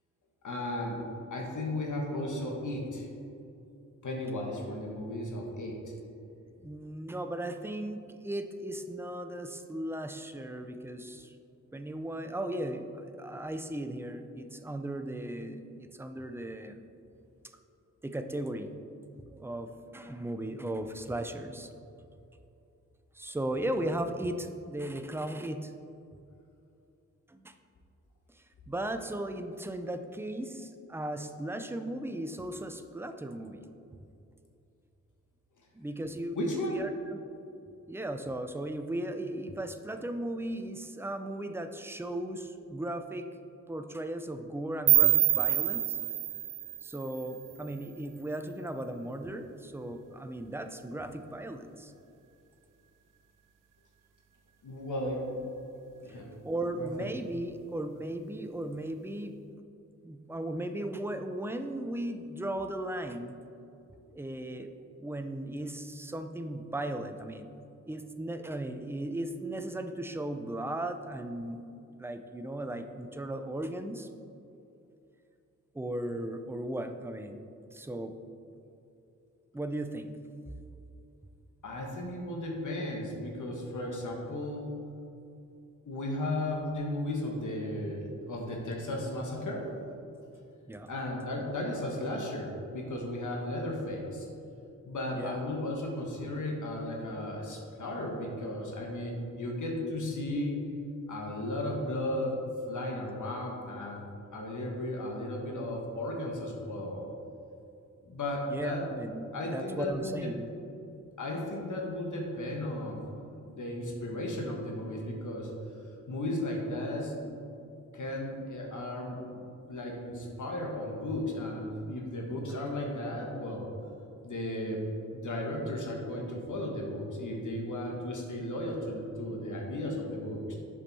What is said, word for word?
And I think we have also It, Pennywise from the movies of It. No, but I think it is not a slasher because Pennywise. Oh yeah, I I see it here. It's under the it's under the the category of movie of slashers. So yeah, we have it, the, the clown it. But so in so in that case, a slasher movie is also a splatter movie because you Which we, we one? are yeah. So so if we if a splatter movie is a movie that shows graphic portrayals of gore and graphic violence. So I mean, if we are talking about a murder, so I mean that's graphic violence. Well, yeah, Or graphic. maybe, or maybe, or maybe, or maybe wh- when we draw the line, uh, when is something violent. I mean, it's ne- I mean, it is necessary to show blood and like you know like internal organs or or what? I mean, so what do you think? I think it will depends because, for example, we have the movies of the of the Texas Massacre, Yeah, and that, that is a slasher because we have Leatherface. But I yeah, will also consider it uh, like a, a splatter because I mean you get to see a lot of blood flying around and a little bit a little bit of organs as well. But yeah. I that mean, I that's think what that I'm will de- saying. I think that will depend on the inspiration of the movies because movies like that can eh, are like inspired on books, and if the books are like that, well, the directors are going to follow the books if they want to stay loyal to, to the ideas of the books.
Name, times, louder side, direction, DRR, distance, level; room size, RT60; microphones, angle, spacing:
voice 1, 0.4-1.0 1.3-3.1 4.0-5.9 36.3-36.8 54.6-55.4 56.0-56.3 56.8-57.2 81.6-84.7 85.8-89.7 90.9-94.3 94.8-100.6 101.1-102.4 102.7-104.0 104.3-107.1 108.0-108.8 109.3-110.3 111.2-113.0 113.4-115.5 116.1-117.4 117.9-119.4 119.7-123.7 124.2-124.8 125.1-130.5, left 1 dB, 75° left, 0 dB, 1.4 m, -35 dB
voice 2, 6.6-11.4 11.7-16.8 18.0-18.7 19.3-21.7 23.1-25.7 27.3-27.5 28.3-33.7 35.7-37.2 37.9-43.3 43.7-46.0 46.8-51.9 56.1-59.3 60.0-63.3 64.1-64.7 65.0-67.5 67.9-71.6 72.0-74.1 75.7-77.4 77.7-78.2 79.5-80.2 90.7-90.9 95.1-95.4 108.5-109.3 109.5-110.5, right 1 dB, 10° right, 8 dB, 0.5 m, -36 dB
sound 1, 44.9-47.8, right 12 dB, 90° right, 0.5 m, -26 dB
7.3 x 5.4 x 4.2 m, 2.6 s
cardioid pair, 60°, 31 cm